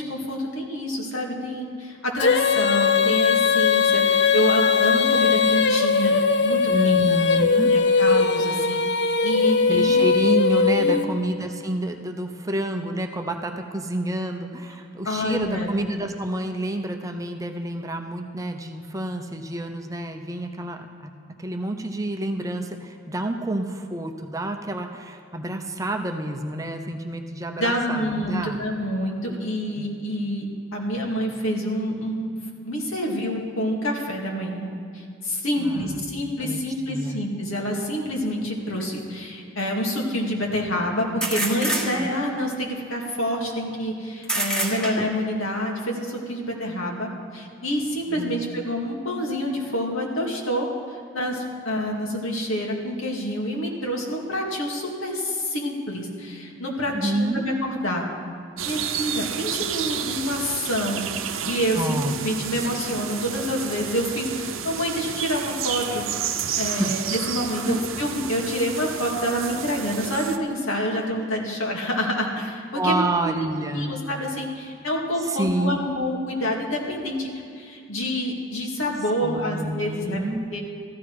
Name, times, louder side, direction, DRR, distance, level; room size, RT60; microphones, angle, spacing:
voice 1, 0.0-7.0 7.6-8.8 9.2-10.0 10.8-11.2 15.0-15.7 27.5-30.5 30.7-32.3 32.6-58.1 58.6-61.1 61.5-66.3 66.6-73.5 73.7-77.3 77.6-80.2 80.5-80.6, equal, 85° left, -1 dB, 2.2 m, -27 dB
Female singing, 2.2-11.3, left 5 dB, 55° left, 0.6 m, -20 dB
voice 2, 6.7-7.7 9.7-21.1 21.4-28.7 29.8-29.9 35.6-36.1 36.4-36.6 36.9-37.2 48.1-48.3 56.9-57.5 61.7-62.1 66.8-66.9 67.7-67.8 72.7-74.0 75.3-75.8 79.2-80.5, right 1 dB, 15° right, 5 dB, 0.6 m, -28 dB
sound 1, 38.8-38.9 41.2-42.3 44.2-45.3, right 1 dB, 5° left, 1.6 m, -26 dB
sound 2, 58.6-70.4, right 8 dB, 80° right, 0.8 m, -31 dB
14.5 x 13.0 x 4.7 m, 2.4 s
head